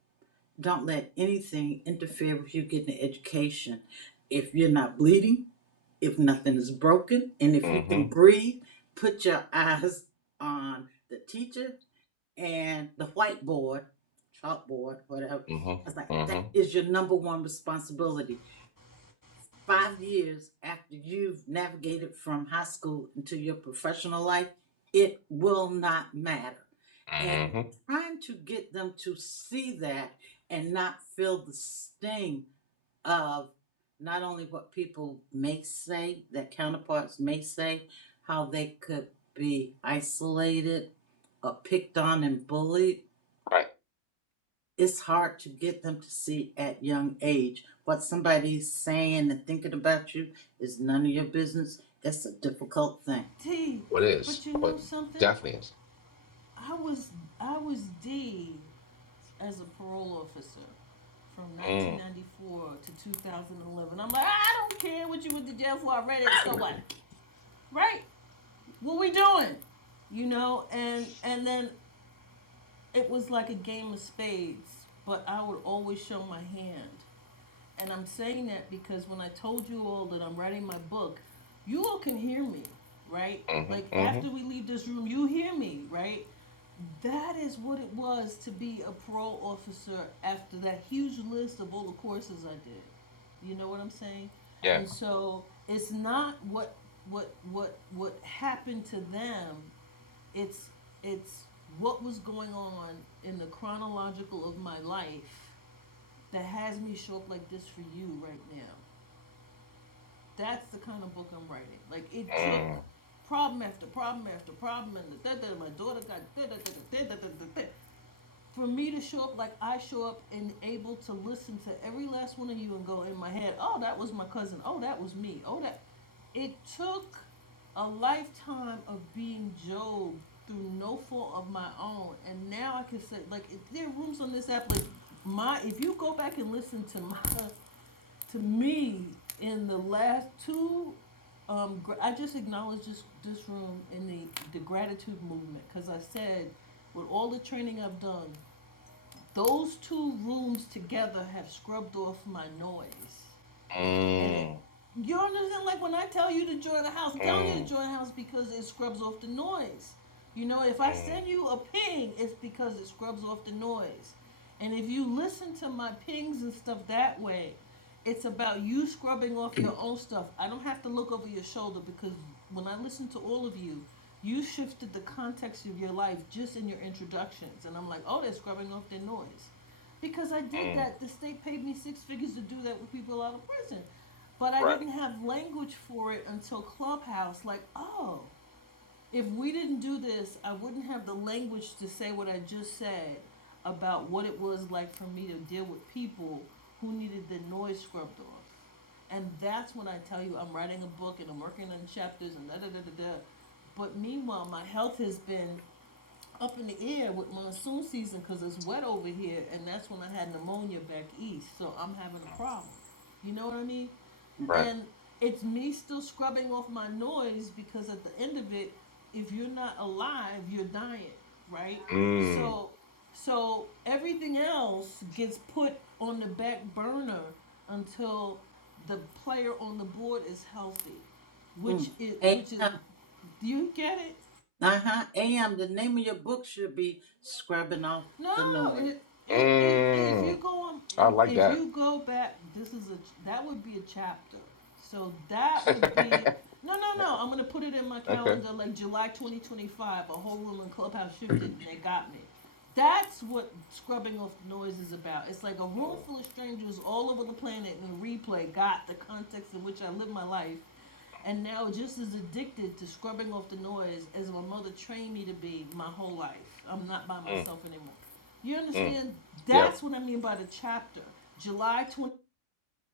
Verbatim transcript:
Don't let anything interfere with you getting an education. If you're not bleeding, if nothing is broken, and if mm-hmm. you can breathe, put your eyes on the teacher and the whiteboard, chalkboard, whatever. Mm-hmm. It's like mm-hmm. that is your number one responsibility. Five years after you've navigated from high school into your professional life, it will not matter. Mm-hmm. And trying to get them to see that and not feel the sting of not only what people may say, that counterparts may say, how they could be isolated or picked on and bullied. Right. It's hard to get them to see at young age. What somebody's saying and thinking about you is none of your business. It's a difficult thing. T, what is? But you know what something? Definitely is. I was I was D as a parole officer from nineteen ninety-four mm. to two thousand eleven. I'm like, I don't care what you went to jail for. I read it. So what? Right? What we doing? You know, and and then it was like a game of spades, but I would always show my hand. And I'm saying that because when I told you all that I'm writing my book, you all can hear me, right? Mm-hmm, like mm-hmm. after we leave this room, you hear me, right? That is what it was to be a parole officer after that huge list of all the courses I did. You know what I'm saying? Yeah. And so it's not what what what what happened to them. It's it's what was going on in the chronological of my life that has me show up like this for you right now. That's the kind of book I'm writing. Like it took mm. problem after problem after problem, and da, da, my daughter got da, da, da, da, da, da, da, da. For me to show up like I show up and able to listen to every last one of you and go in my head, oh, that was my cousin. Oh, that was me. Oh, that. It took a lifetime of being Job through no fault of my own, and now I can say, like, if there are rooms on this app, like my, if you go back and listen to my, to me in the last two, um, I just acknowledged this this room in the the gratitude movement because I said, with all the training I've done, those two rooms together have scrubbed off my noise. Mm. You understand? Like when I tell you to join the house, I'm mm. telling you to join the house because it scrubs off the noise. You know, if I send you a ping, it's because it scrubs off the noise. And if you listen to my pings and stuff that way, it's about you scrubbing off your own stuff. I don't have to look over your shoulder because when I listen to all of you, you shifted the context of your life just in your introductions. And I'm like, oh, they're scrubbing off their noise. Because I did that. The state paid me six figures to do that with people out of prison. But I right. didn't have language for it until Clubhouse. Like, oh, if we didn't do this, I wouldn't have the language to say what I just said about what it was like for me to deal with people who needed the noise scrubbed off. And that's when I tell you I'm writing a book and I'm working on chapters and da da da da da. But meanwhile, my health has been up in the air with monsoon season because it's wet over here, and that's when I had pneumonia back east. So I'm having a problem. You know what I mean? Right. And it's me still scrubbing off my noise because at the end of it, if you're not alive, you're dying, right? Mm. So, so everything else gets put on the back burner until the player on the board is healthy, which mm. is, which is, do you get it? Uh-huh. A M, the name of your book should be Scrubbing Off no, the Noise. It, it, mm. it, if you go on, I like if that. If you go back, this is a, that would be a chapter. So that would be, no, no, no, I'm going to put it in my calendar okay. like July twenty twenty-five, a whole room in Clubhouse shifted and they got me. That's what scrubbing off the noise is about. It's like a room full of strangers all over the planet and replay got the context in which I live my life. And now just as addicted to scrubbing off the noise as my mother trained me to be my whole life. I'm not by myself mm. anymore. You understand? Mm. That's yep. what I mean by the chapter. July twentieth.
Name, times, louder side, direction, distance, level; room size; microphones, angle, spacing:
voice 1, 0.6-5.4 6.0-10.0 10.4-10.8 11.1-11.7 12.4-13.8 14.4-15.6 16.0-18.6 19.7-24.5 24.9-26.5 27.2-27.4 27.9-32.4 33.0-33.5 34.0-39.0 39.4-40.8 41.4-43.0 44.8-47.5 47.9-51.8 52.0-53.2 214.4-214.5 221.7-221.9 231.7-231.9 232.2-232.7 234.6-236.9 237.2-238.0 238.4-238.8, right 5 dB, 50° right, 0.9 m, -29 dB
voice 2, 7.6-8.1 15.5-15.8 16.1-16.5 27.1-27.6 43.5-43.7 53.9-54.7 55.2-55.7 61.6-62.0 66.2-66.6 83.5-84.3 94.6-94.8 112.3-112.8 153.7-154.6 157.2-157.6 160.8-161.0 169.6-169.7 180.5-180.8 184.6-184.8 212.3-212.4 214.5-214.6 221.9-222.5 239.3-240.3 241.0-241.6 245.7-245.8 246.1-246.3 248.1-248.4 251.3-251.5 255.8-256.0 261.1-261.2 267.2-267.4 268.7-268.9 269.5-269.7, left 8 dB, 65° left, 1.3 m, -27 dB
voice 3, 18.8-19.7 53.4-53.9 54.3-55.3 56.0-112.6 113.1-153.8 154.2-154.4 154.9-214.8 215.1-232.6 233.2-234.4 238.2-246.2 246.6-272.1, left 1 dB, 10° left, 1.7 m, -35 dB
13.5 x 5.3 x 4.5 m
omnidirectional pair, 1.9 m